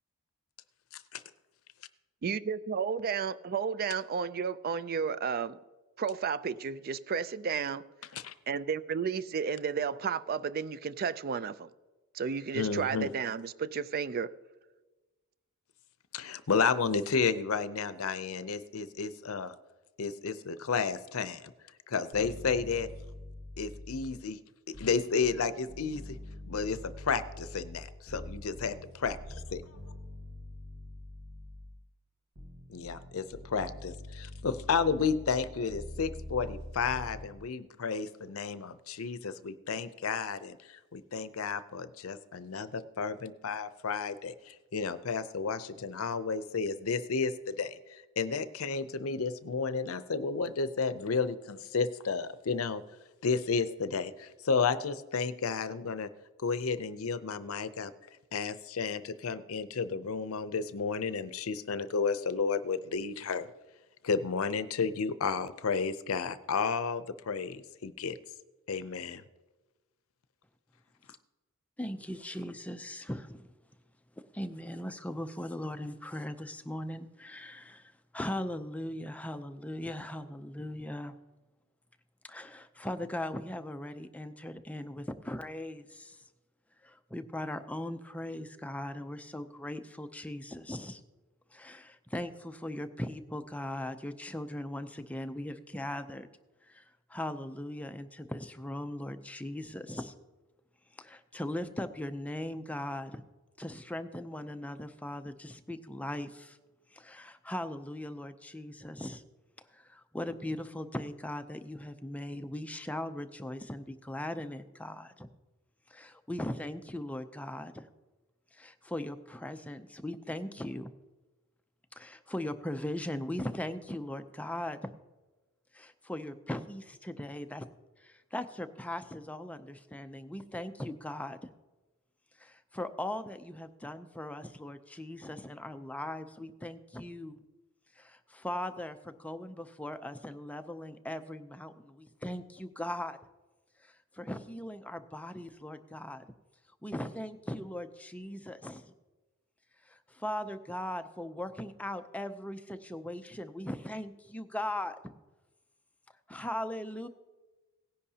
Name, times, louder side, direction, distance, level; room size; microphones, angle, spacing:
voice 1, 2.2-5.6 6.0-7.8 8.5-11.7 12.1-14.3, right 6 dB, 45° right, 0.4 m, -32 dB
voice 2, 12.5-13.1 16.1-19.5 20.0-21.4 21.9-22.9 23.6-24.4 24.7-26.2 26.5-27.9 28.1-28.7 29.0-29.1 32.7-52.8 53.2-56.1 56.4-57.9 58.3-63.5 64.0-68.2 68.7-69.2, left 5 dB, 75° left, 0.6 m, -32 dB
sound 1, 22.1-24.3 24.7-31.9 32.4-37.4, left 1 dB, 80° right, 1.7 m, -45 dB
voice 3, 71.8-73.5 74.3-81.1 82.3-86.2 86.8-91.0 91.5-96.3 96.7-96.8 97.1-100.1 101.0-103.2 103.6-106.6 106.9-109.2 109.7-115.3 115.9-117.9 118.6-120.9 122.0-124.9 125.7-127.7 128.0-131.5 132.4-137.4 138.0-143.2 144.1-146.2 146.8-148.9 149.9-155.1 156.3-157.1, left 1 dB, 5° left, 0.5 m, -39 dB
17.5 x 10.5 x 2.8 m
head